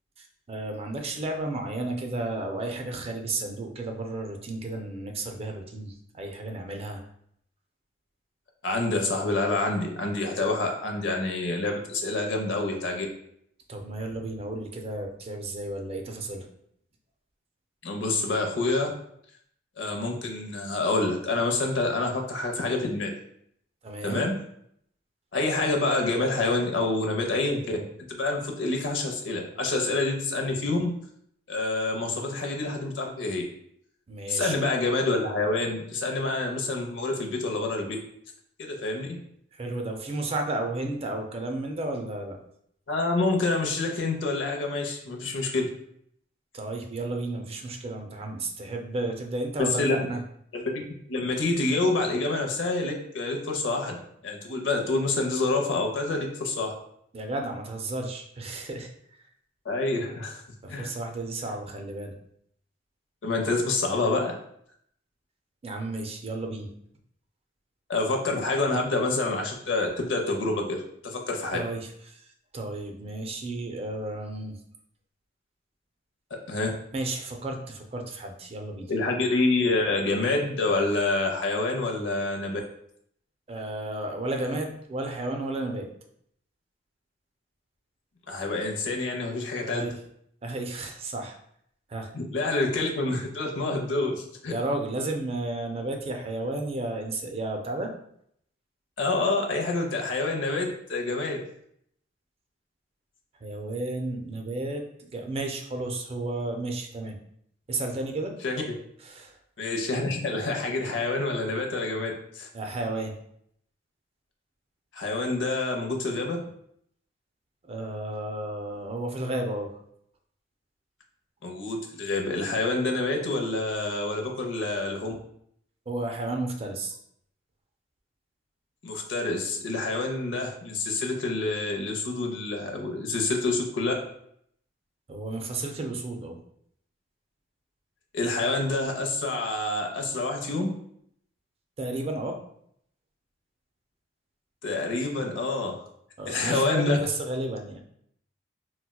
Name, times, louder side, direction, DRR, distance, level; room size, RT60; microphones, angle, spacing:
voice 1, 0.5-7.0 13.7-16.5 23.8-24.3 34.1-34.5 39.5-42.4 46.5-50.2 57.1-58.9 60.6-62.1 65.6-66.7 71.5-72.2 72.5-74.6 76.9-78.9 83.5-85.9 89.6-90.0 90.4-91.4 91.9-92.1 94.5-97.9 103.4-107.2 107.7-108.3 109.1-109.3 112.5-113.1 117.7-119.7 125.9-127.0 135.1-136.4 141.8-142.4 146.2-147.8, right 2 dB, 35° right, 4 dB, 0.4 m, -33 dB
voice 2, 8.6-13.1 17.8-18.9 19.8-23.1 24.0-24.4 25.3-27.8 28.1-30.9 31.5-33.4 34.3-38.0 38.6-39.1 42.9-45.7 49.6-50.1 50.5-50.6 51.1-54.0 54.2-56.7 59.6-60.4 60.7-60.9 63.2-64.4 67.9-71.6 76.3-76.7 78.9-82.6 88.3-89.9 92.1-94.5 99.0-101.4 108.4-108.6 109.6-112.5 114.9-116.4 121.4-125.1 128.8-133.9 138.1-140.7 144.6-145.8 146.3-147.0, left 2 dB, 85° left, 2 dB, 0.6 m, -27 dB
4.1 x 2.2 x 2.2 m, 0.69 s
head